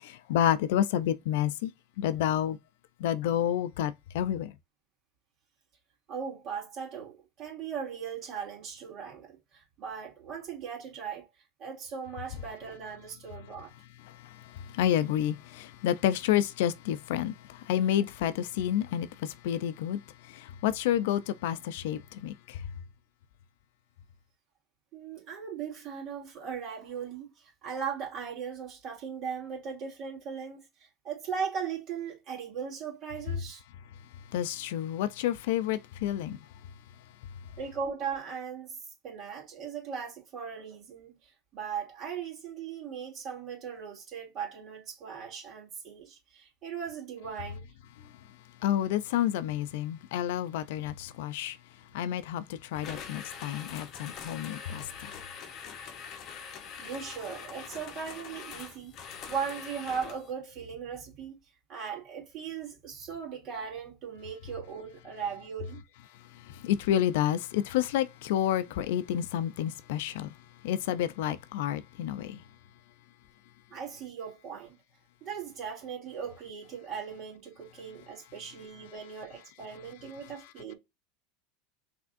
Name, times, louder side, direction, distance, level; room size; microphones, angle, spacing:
voice 1, 0.0-1.7 2.0-2.6 3.0-4.5 14.7-17.3 17.7-19.1 19.4-20.0 20.6-22.3 34.3-36.4 48.6-51.6 51.9-52.4 52.7-55.1 66.6-70.3 70.6-72.4, left 11 dB, 75° left, 0.5 m, -29 dB
voice 2, 6.1-11.3 11.6-13.7 24.9-33.6 37.6-47.7 56.8-61.4 61.7-65.8 73.7-74.7 75.2-80.8, right 6 dB, 35° right, 2.5 m, -38 dB
sound 1, 52.7-60.3, left 7 dB, 35° left, 1.0 m, -43 dB
5.9 x 3.5 x 2.5 m
supercardioid pair, 155°, 0 cm